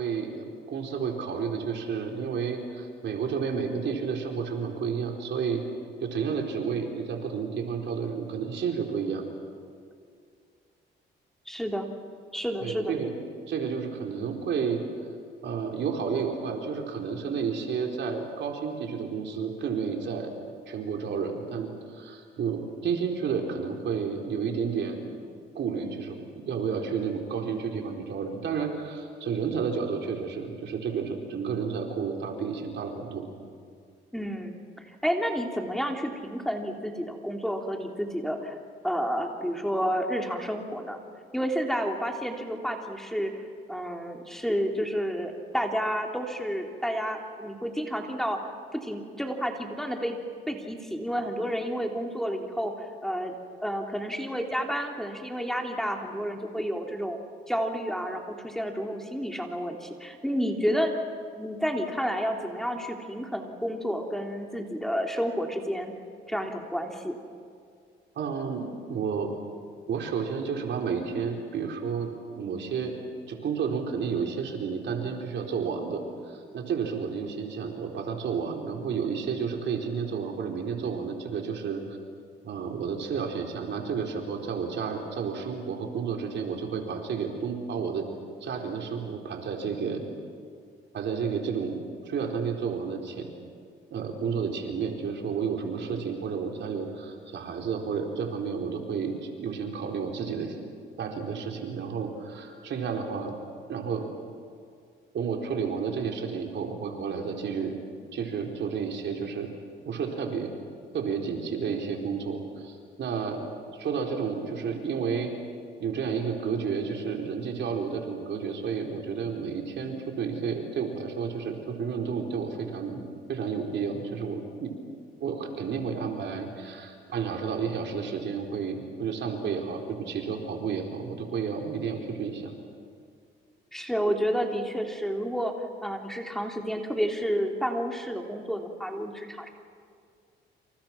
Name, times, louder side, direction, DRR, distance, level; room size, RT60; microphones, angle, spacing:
voice 1, 0.0-5.6 6.0-9.2 12.6-13.1 13.5-14.8 15.4-20.3 20.7-25.1 25.5-33.3 68.2-69.3 69.9-73.0 73.3-81.8 82.4-88.1 88.4-90.1 90.9-91.8 92.1-93.4 93.9-100.6 101.0-103.4 103.7-104.1 105.1-107.8 108.1-109.5 109.9-110.5 110.9-113.4 113.7-115.3 115.8-124.7 125.2-132.5, right 6 dB, 65° right, 2 dB, 4.3 m, -31 dB
voice 2, 11.4-11.9 12.3-13.0 34.1-38.6 38.8-41.0 41.3-48.4 48.7-50.1 50.5-53.3 53.6-57.2 57.5-60.9 61.3-65.9 66.3-67.2 133.7-139.5, equal, ahead, 2 dB, 3.3 m, -30 dB
28.5 x 28.0 x 6.1 m, 2.2 s
cardioid pair, 90°, 20 cm